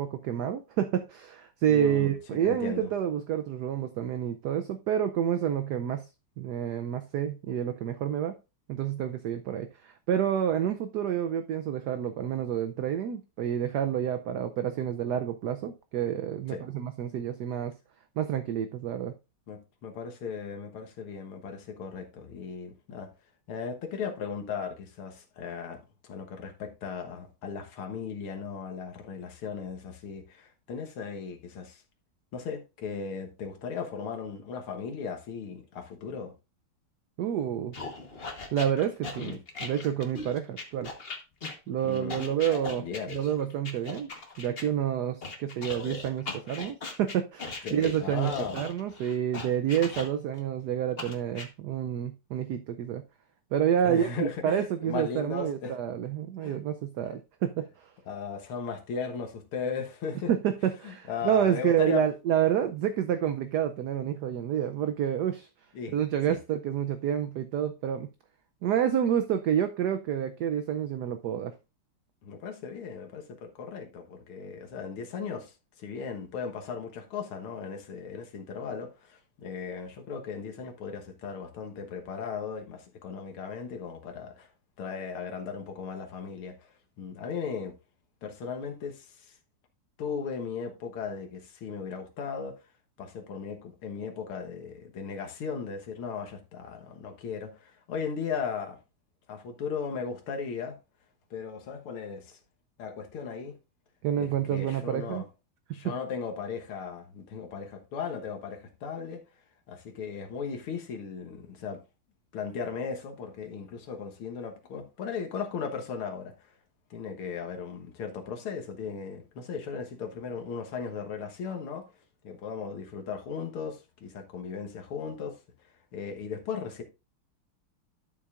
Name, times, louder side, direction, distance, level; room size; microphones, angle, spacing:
voice 1, 0.0-6.0 6.4-8.4 8.7-17.7 18.2-19.2 37.2-37.8 38.5-40.9 41.7-44.1 44.4-53.0 53.5-57.9 60.3-65.5 65.9-68.1 68.6-71.5 104.0-105.2 105.7-105.9, right 9 dB, 75° right, 1.0 m, -29 dB
voice 2, 1.7-2.9 16.5-16.6 19.5-23.1 23.5-31.8 32.3-36.3 39.2-39.4 41.8-42.4 42.8-43.1 47.6-48.6 53.8-55.8 56.4-56.6 57.0-57.1 58.1-60.3 60.8-62.0 65.7-66.0 66.3-66.4 72.2-84.5 84.8-86.7 87.0-87.8 88.2-89.4 90.0-92.6 93.0-98.8 99.3-100.8 101.3-102.4 102.8-103.6 104.2-105.2 105.7-109.2 109.7-111.8 112.3-116.5 116.9-121.9 122.2-125.4 125.6-126.8, left 6 dB, 90° left, 2.2 m, -37 dB
sound 1, 37.7-44.7 45.2-50.4 51.0-51.5, left 3 dB, 35° left, 1.1 m, -39 dB
12.0 x 7.1 x 2.5 m
omnidirectional pair, 2.3 m